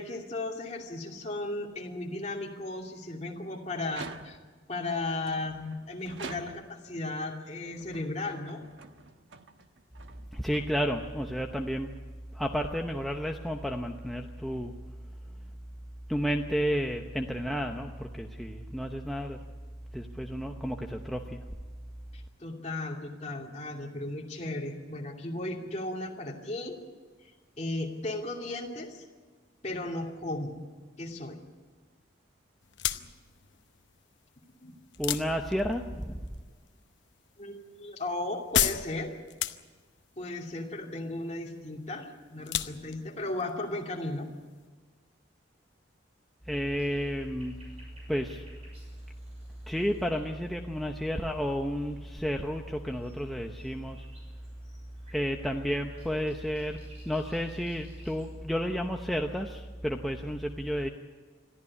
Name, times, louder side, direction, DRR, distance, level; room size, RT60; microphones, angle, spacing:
voice 1, 0.0-4.4 4.7-8.6 22.1-26.8 27.6-29.1 29.6-30.5 31.0-31.4 34.6-34.7 37.4-39.1 40.2-44.3, left 2 dB, 35° left, 1 dB, 2.6 m, -35 dB
sound 1, 3.8-4.6 5.2-6.9 7.6-11.1, right 4 dB, 80° right, 1.2 m, -47 dB
voice 2, 10.3-11.9 12.3-14.7 16.1-19.4 19.9-21.4 35.0-36.3 46.5-47.6 48.1-48.4 49.7-54.0 55.1-56.8 57.1-60.9, equal, ahead, 2 dB, 0.8 m, -31 dB
sound 2, 32.6-44.7, left 10 dB, 75° left, 0.9 m, -36 dB
sound 3, 46.7-58.4, equal, 35° right, 6.6 m, -59 dB
22.0 x 14.5 x 9.9 m, 1.4 s
head